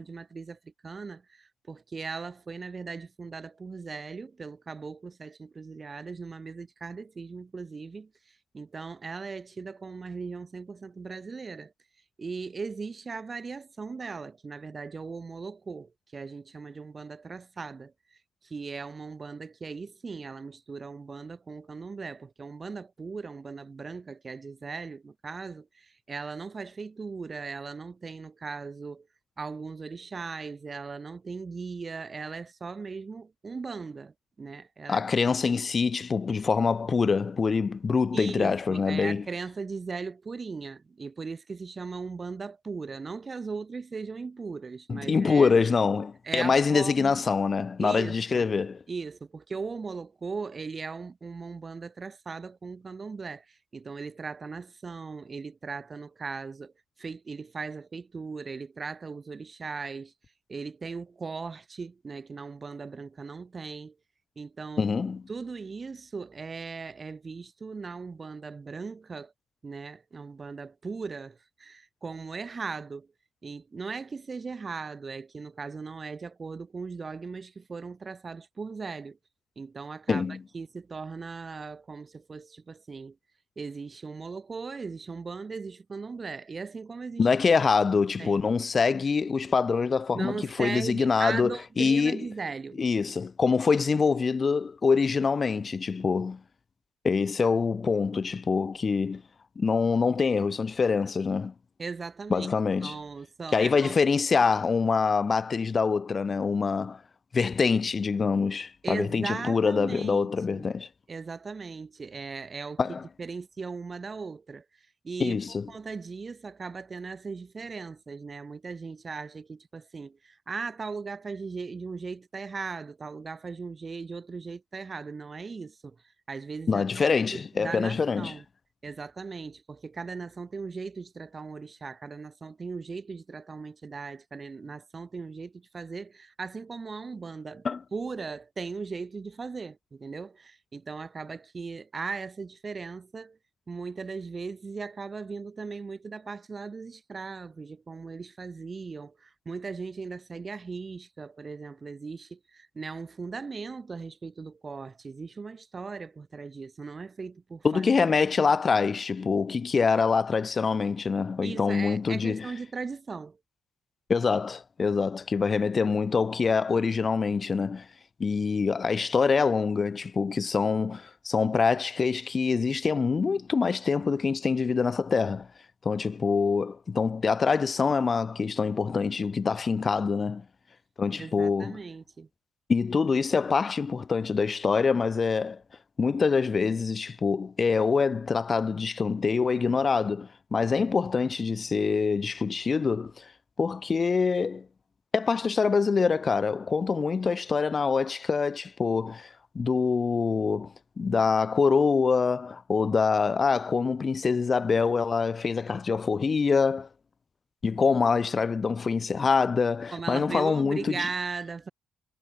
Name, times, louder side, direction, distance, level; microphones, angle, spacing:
voice 1, 0.0-11.7 12.2-29.1 29.4-35.0 38.1-45.5 46.2-47.2 47.8-48.5 48.9-56.7 57.0-60.1 60.5-64.0 64.4-64.9 65.3-69.3 69.6-73.1 73.4-79.2 79.6-83.2 83.6-87.4 88.2-88.4 90.1-92.8 101.8-102.5 102.8-104.0 108.8-110.7 111.1-112.8 113.2-114.6 115.0-126.0 126.3-128.4 128.8-143.4 143.7-157.9 161.4-163.4 181.1-182.3 209.9-211.7, right 4 dB, 40° right, 3.1 m, -38 dB
voice 2, 34.9-39.2 44.9-48.8 64.8-65.2 80.1-80.4 87.2-92.2 92.8-96.4 97.0-99.2 99.6-101.5 102.3-103.0 103.5-107.0 107.3-110.9 112.8-113.0 115.2-115.7 126.7-128.3 137.6-137.8 157.6-162.4 164.1-167.9 168.2-175.5 175.8-180.4 181.0-181.8 182.7-185.6 186.0-193.3 193.6-194.7 195.1-206.9 207.6-211.1, left 5 dB, 45° left, 0.6 m, -25 dB
hypercardioid pair, 50°, 0 cm